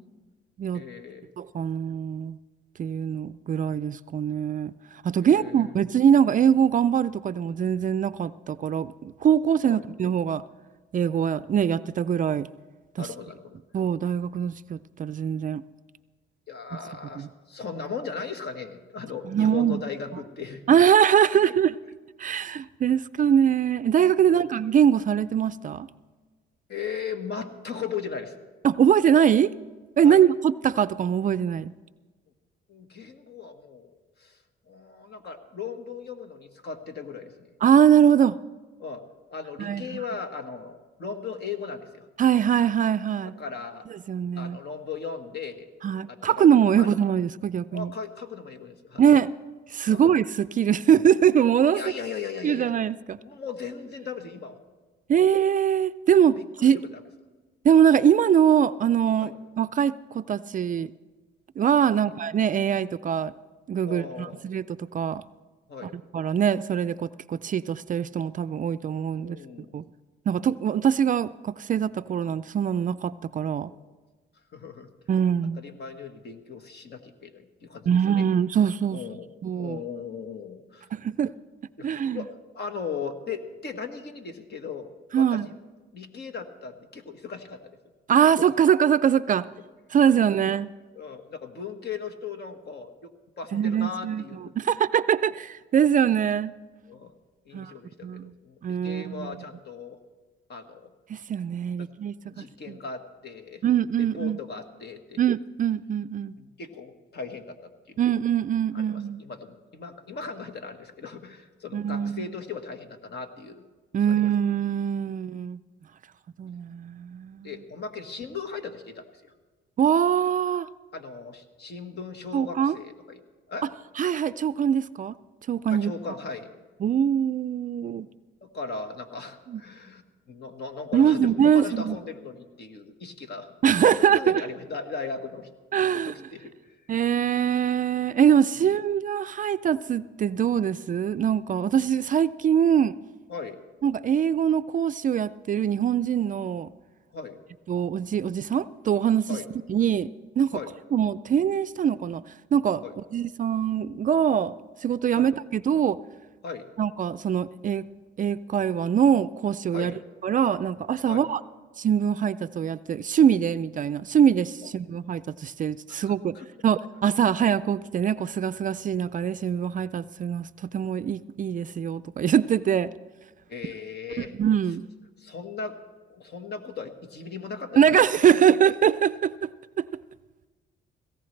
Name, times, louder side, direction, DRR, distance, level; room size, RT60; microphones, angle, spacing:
voice 1, 0.7-1.3 5.2-5.7 9.7-9.8 13.0-13.6 16.5-20.6 21.3-21.5 24.2-24.5 26.7-28.3 30.0-30.2 32.7-33.9 34.2-34.4 34.7-37.5 38.8-39.0 39.3-42.0 43.2-43.9 44.4-45.7 46.1-46.4 46.7-46.9 47.7-49.0 49.9-50.1 51.7-52.7 53.2-54.6 55.2-55.3 56.4-57.0 59.2-59.3 61.9-62.1 63.8-64.4 65.7-66.0 69.2-69.8 73.6-73.8 74.5-74.9 75.6-78.3 78.9-79.3 79.6-80.9 81.8-85.5 85.9-87.6 88.2-88.5 90.1-90.2 90.9-93.1 93.4-94.5 96.9-97.1 97.4-100.0 100.5-100.9 101.8-101.9 102.2-103.6 104.0-105.2 106.4-108.0 108.7-113.6 114.1-114.3 117.4-119.3 120.9-123.2 123.5-123.7 125.7-126.5 127.8-128.0 128.4-130.0 130.3-133.5 133.9-135.5 135.9-136.5 138.6-138.7 143.3-143.6 147.1-147.4 149.3-149.5 150.5-150.7 152.8-152.9 155.1-155.3 156.4-156.7 159.7-160.0 161.1-161.2 166.3-166.5 173.5-174.3 175.2-175.8 176.1-178.4, left 5 dB, 55° left, 7 dB, 1.5 m, -37 dB
voice 2, 1.4-2.4 2.8-4.7 5.0-10.4 10.9-12.5 13.0-13.1 13.7-15.6 17.2-17.3 19.3-19.8 20.7-21.8 22.2-25.9 28.6-29.5 30.0-31.7 37.6-38.4 39.6-40.0 42.2-43.3 44.1-44.6 45.8-47.9 49.0-49.3 49.7-51.8 52.4-53.2 55.1-56.8 57.6-60.9 61.6-63.3 63.7-65.2 66.1-69.4 69.7-69.8 70.3-73.7 75.1-75.6 77.9-79.0 79.4-79.8 80.9-81.3 81.8-82.2 85.1-85.5 88.1-89.5 89.9-90.7 93.5-94.2 94.6-96.5 97.5-97.7 98.0-98.3 98.6-99.3 101.1-102.2 102.7-102.8 103.6-104.4 105.2-106.3 108.0-109.2 111.7-112.3 113.9-115.6 116.4-117.5 119.8-120.7 122.3-122.8 124.0-125.2 125.5-125.9 126.8-128.1 129.5-129.6 130.9-132.0 133.6-134.4 135.7-136.1 136.9-142.9 143.8-146.7 147.7-150.1 150.4-150.5 150.9-152.2 152.5-154.5 154.8-156.0 156.8-157.9 158.2-159.9 160.2-161.4 161.8-166.3 166.6-172.9 174.4-174.8 177.8-179.5 179.8-179.9, right 8 dB, 40° right, 15 dB, 0.4 m, -23 dB
18.5 x 16.5 x 3.3 m, 1.3 s
cardioid pair, 90°, 20 cm